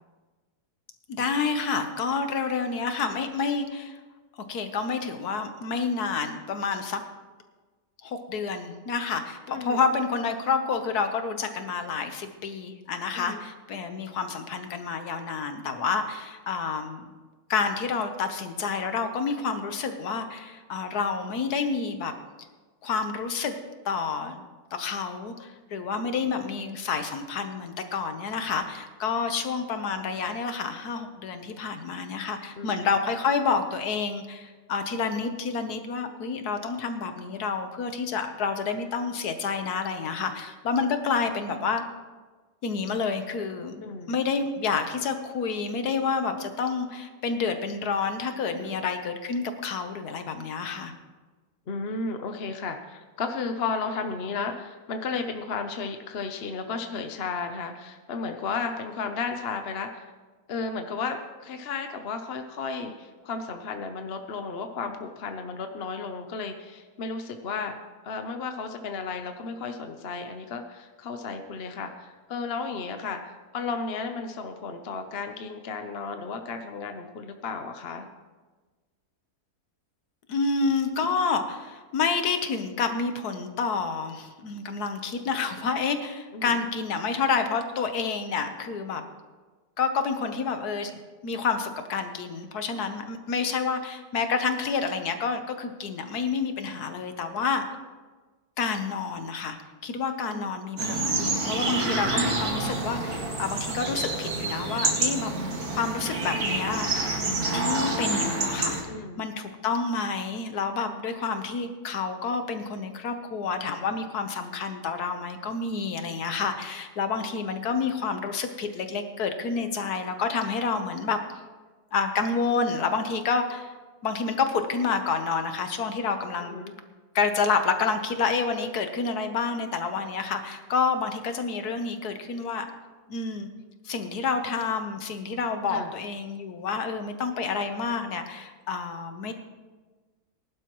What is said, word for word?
ได้ค่ะ ก็เร็ว ๆ เนี้ยค่ะ ไม่ ไม่ โอเค ก็ไม่ถือว่าไม่นาน ประมาณสัก หก เดือนเนี่ยค่ะ เพราะ เพราะว่าเป็นคนในครอบครัว คือเราก็รู้จักกันมาหลาย สิบ ปีอะนะคอืะ ม เป็น มีความสัมพันธ์กันมายาวนาน แต่ว่า อ่า การที่เราตัดสินใจ แล้วเราก็มีความรู้สึกว่า อ่า เราไม่ได้มีแบบความรู้สึกต่อ ต่อเขา หรือว่าไม่ได้แบบมีสายสัมพันธ์เหมือนแต่ก่อนเนี่ยนะคะ ก็ช่วงประมาณระยะเนี่ยแหละค่ะ ห้าหก เดือนที่ผ่านมาเนี่ยค่ะ เหมือนเราค่อย ๆ บอกตัวเอง อ่า ทีละนิด ๆ ว่า "อุ๊ย เราต้องทำแบบนี้ เรา เพื่อที่จะ เราจะได้ไม่ต้องเสียใจนะ" อะไรอย่างเงี้ยค่ะ แล้วมันก็กลายเป็นแบบว่า อย่างงี้มาเลย คืออืม ไม่ได้อยากที่จะคุย ไม่ได้ว่าแบบจะต้องเป็นเดือดเป็นร้อน ถ้าเกิดมีอะไรเกิดขึ้นกับเขา หรืออะไรแบบเนี้ยค่ะ อืม โอเคค่ะ ก็คือพอเราทำอย่างงี้แล้ว มันก็เลยเป็นความเชย เคยชิน แล้วก็เฉอยชานะคะ มันเหมือนกับว่าเป็นความด้านชาไปแล้ว เออ เหมือนกับว่า คล้าย ๆ กับว่าค่อย ๆ ความสัมพันธ์น่ะมันลดลง หรือว่าความผูกพันน่ะมันลดน้อยลง ก็เลยไม่รู้สึกว่า เออ ไม่ว่าเขาจะเป็นอะไร เราก็ไม่ค่อยสนใจ อันนี้ก็เข้าใจคุณเลยค่ะ เออ แล้วอย่างงี้อะค่ะ อารมณ์เนี้ยมันส่งผลต่อการกิน การนอน หรือว่าการทำงานของคุณหรือเปล่าอะคะ? อืม ก็ไม่ได้ถึงกับมีผลต่อ อืม กำลังคิด นะคะ ว่า เอ๊ะ กอือฮารึ กินน่ะไม่เท่าไร เพราะตัวเองเนี่ยคือแบบ ก็ ก็เป็นคนที่แบบ เออ ช มีความสุขกับการกิน เพราะฉะนั้น ม ไม่ใช่ว่าแม้กระทั่งเครียด อะไรอย่างเงี้ย ก็ ก็คือกินน่ะไม่ ไม่มีปัญหาเลย แต่ว่าการนอนน่ะค่ะ คิดว่าการนอนมีผล เพราะว่าบางทีเราก็มีความรู้สึกว่า อ่า บางทีก็รู้สึกผิดอยู่นะว่า เอ๊ะ แบบความรู้สึกแบบเนี้ยที่เป็นอยู่อะค่ะ อืม มันถูกต้องไหม แล้วแบบด้วยความที่เขาก็เป็นคนในครอบครัว ถามว่ามีความสำคัญต่อเราไหม ก็มี อะไรอย่างเงี้ยค่ะ แล้วบางทีมันก็มีความรู้สึกผิดเล็ก ๆ เกิดขึ้นในใจ แล้วก็ทำให้เราเหมือนแบบ อ่า กังวล แล้วบางทีก็ บางทีมันก็ผุดขึ้นมาก่อนนอนนะคะ ช่วงที่เรากำลัง อือฮึ กำลังจะหลับแล้ว กำลังคิดแล้ว เอ๊ะ วันนี้เกิดขึ้นอะไรบ้างในแต่ละวัน อย่างเงี้ยค่ะ ก็บางทีก็จะมีเรื่องนี้เกิดขึ้นว่า อืม สิ่งที่เราทำ สิ่งที่เราบคอ่กะ ตัวเองอยู่ว่า เออ ไม่ต้องไปอะไรมากเนี่ย อ่า ไม่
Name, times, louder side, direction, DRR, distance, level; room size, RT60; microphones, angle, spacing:
voice 1, 1.1-4.0 4.5-7.0 8.0-17.1 17.5-22.1 22.8-23.6 23.8-24.4 24.7-41.8 42.6-50.9 80.3-89.0 89.8-97.6 98.6-99.6 99.8-105.3 105.7-106.9 107.5-108.9 109.2-121.2 121.9-123.7 124.0-126.6 127.1-132.7 133.1-133.5 133.8-139.3, left 5 dB, 80° left, 7 dB, 1.6 m, -29 dB
voice 2, 9.5-9.8 13.2-13.4 26.0-26.1 32.6-33.0 43.8-44.2 48.5-48.8 51.7-60.1 60.5-67.8 68.0-78.1 86.3-86.6 100.3-100.6 108.9-109.3 126.4-126.7 135.7-135.9, left 4 dB, 50° left, 6 dB, 0.9 m, -34 dB
sound 1, 100.8-108.8, right 2 dB, 70° right, 2.5 m, -28 dB
19.5 x 11.5 x 3.1 m, 1.3 s
omnidirectional pair, 1.6 m